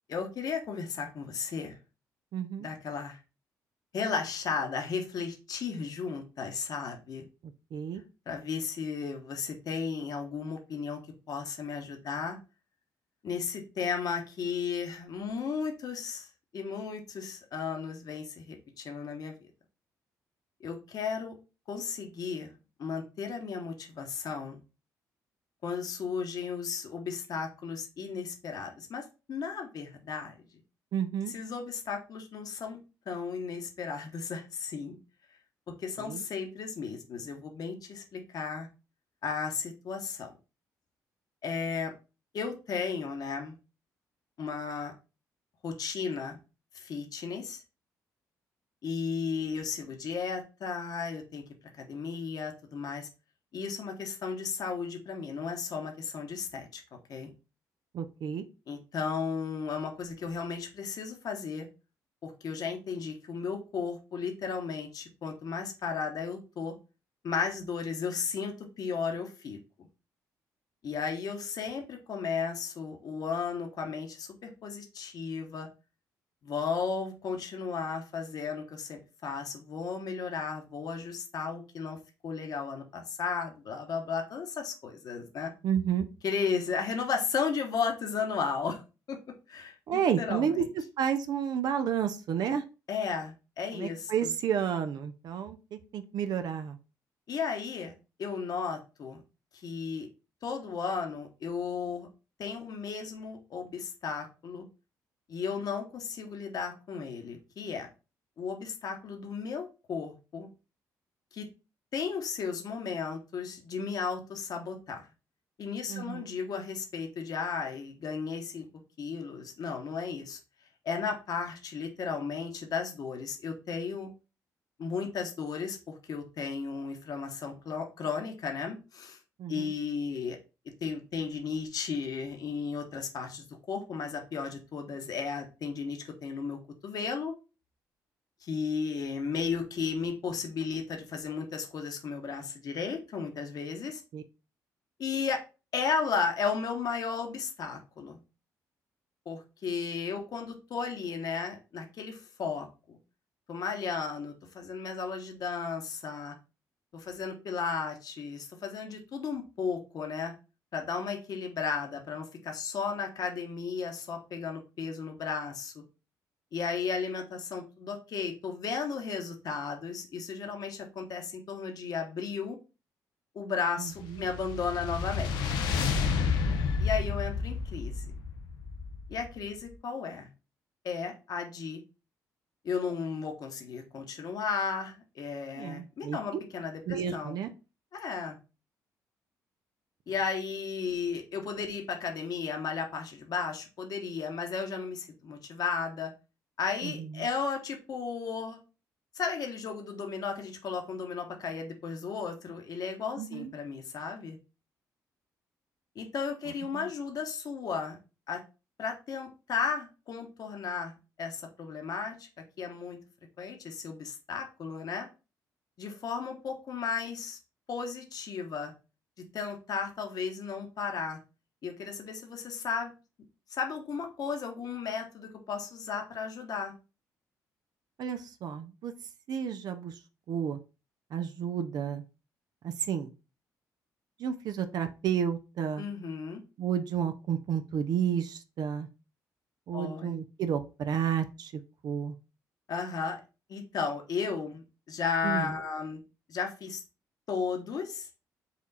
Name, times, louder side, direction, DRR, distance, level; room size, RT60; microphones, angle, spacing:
voice 1, 0.1-1.7 2.6-3.2 3.9-7.3 8.3-11.0 11.3-12.4 13.2-19.4 20.6-21.4 21.7-22.5 22.8-24.6 25.6-30.4 31.3-32.8 33.1-35.0 35.7-38.7 39.2-40.3 41.4-41.9 42.3-43.6 44.4-44.9 45.6-46.4 46.7-47.6 48.8-51.4 51.8-53.1 53.5-56.8 57.1-57.3 58.7-61.7 62.2-66.7 67.2-69.6 70.8-75.7 76.4-82.0 82.2-85.5 86.2-88.8 89.1-89.2 89.5-89.8 90.2-90.7 92.9-94.3 97.3-97.9 98.2-99.2 99.5-100.1 100.4-102.1 102.4-104.6 105.3-107.9 108.4-110.5 111.3-111.5 111.9-115.1 115.6-118.7 119.0-120.4 120.8-124.1 124.8-129.2 129.5-130.4 130.8-137.3 138.4-144.0 145.0-145.4 145.7-148.2 149.3-153.0 153.5-156.3 156.9-160.3 160.7-165.8 166.5-172.6 173.3-175.7 176.8-178.1 179.1-180.3 180.8-181.8 182.6-187.4 187.9-188.4 190.1-196.1 196.6-198.6 199.1-204.4 205.9-208.0 208.3-208.4 208.8-212.3 212.6-213.0 213.4-215.1 215.8-217.4 217.7-218.7 219.3-221.2 221.6-222.9 223.5-226.7 235.8-236.4 239.7-240.2 242.7-243.2 243.5-246.0 246.3-246.8 247.3-248.1, left 5 dB, 60° left, 4 dB, 1.0 m, -34 dB
voice 2, 2.3-2.7 7.4-8.0 30.9-31.3 36.0-36.2 57.9-58.4 85.6-86.1 89.9-90.6 91.0-92.6 93.7-96.8 115.9-116.3 129.4-129.7 144.1-144.2 173.8-174.3 176.4-176.7 185.6-186.2 186.9-187.5 196.8-197.3 203.2-203.5 206.7-206.9 228.0-228.9 229.3-230.0 230.3-230.6 231.1-232.0 232.6-233.1 234.2-235.9 236.6-238.9 239.7-242.2 245.2-245.5, right 8 dB, 65° right, 9 dB, 0.5 m, -31 dB
sound 1, 174.0-179.4, left 5 dB, 90° left, 0.6 m, -30 dB
4.2 x 2.4 x 4.0 m, 0.31 s
cardioid pair, 85°, 7 cm